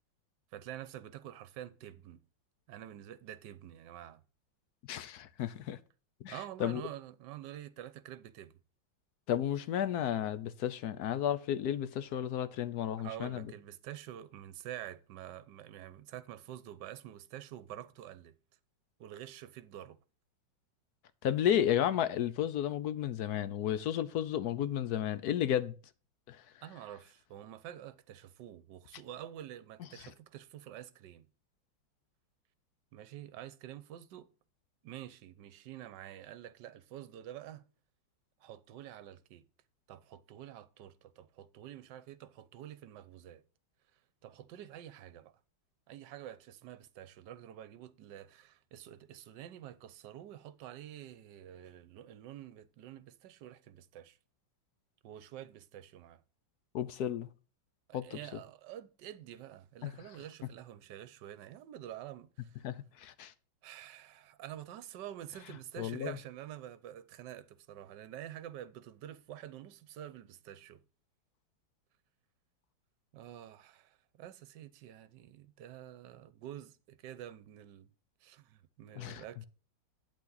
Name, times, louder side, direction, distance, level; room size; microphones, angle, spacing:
voice 1, 0.5-2.2 2.7-4.2 6.3-8.5 13.0-18.3 19.0-20.0 26.6-31.3 32.9-34.3 34.8-37.6 38.4-39.4 39.9-43.4 44.2-45.3 45.9-54.2 55.0-56.2 57.9-62.6 63.6-70.8 73.1-77.9 78.2-79.5, right 12 dB, 70° right, 1.3 m, -48 dB
voice 2, 4.9-5.8 6.2-6.8 9.3-13.5 21.2-25.7 26.3-26.4 30.0-30.1 56.7-57.3 57.9-58.2 59.8-59.9 62.6-63.3 65.8-66.2 78.9-79.2, left 10 dB, 65° left, 1.0 m, -33 dB
9.0 x 8.5 x 3.9 m
omnidirectional pair, 2.1 m